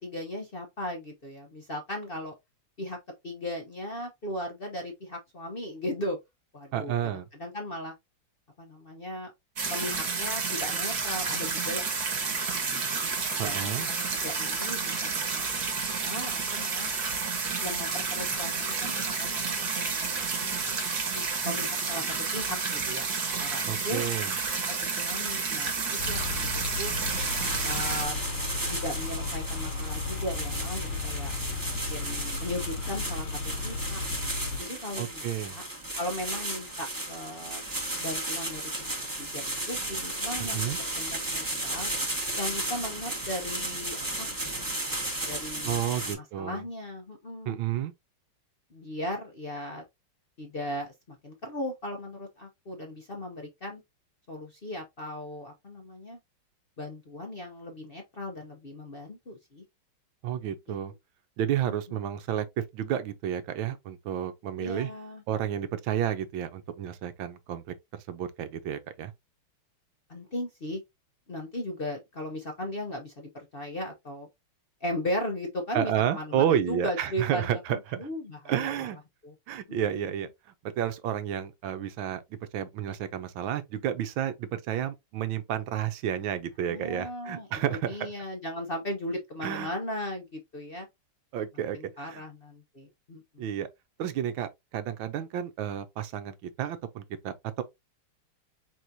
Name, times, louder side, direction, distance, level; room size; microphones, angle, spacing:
voice 1, 0.0-2.3 2.8-6.2 6.5-6.9 7.4-7.9 8.6-9.3 9.7-12.7 13.3-15.2 15.7-16.9 17.6-20.9 21.1-22.1 22.3-23.1 23.4-24.0 24.7-26.5 26.8-26.9 27.6-28.2 28.7-31.3 31.6-34.0 34.6-35.6 36.0-37.6 38.0-41.9 42.3-44.7 45.3-47.6 48.7-49.9 50.4-53.8 54.3-56.2 56.8-59.6 61.9-62.0 64.6-65.2 70.1-70.8 71.3-74.3 74.8-78.9 79.2-79.3 79.7-80.1 86.7-90.9 91.7-93.4, left 1 dB, 60° left, 0.5 m, -37 dB
voice 2, 6.7-7.3 13.4-13.9 23.7-24.3 35.0-35.6 40.4-40.8 45.6-46.6 47.5-47.9 60.2-60.9 61.4-64.9 65.3-67.6 68.1-69.1 75.7-78.1 78.5-79.0 79.5-80.3 80.6-87.9 89.4-89.7 91.3-91.8 92.1-92.2 93.4-93.7 94.0-97.6, right 10 dB, 75° right, 1.4 m, -31 dB
sound 1, 9.6-28.0, right 5 dB, 50° right, 1.6 m, -30 dB
sound 2, 26.0-34.6, left 4 dB, 80° left, 1.6 m, -35 dB
sound 3, 27.1-46.1, right 1 dB, 15° right, 0.8 m, -34 dB
4.7 x 4.2 x 2.6 m
omnidirectional pair, 2.3 m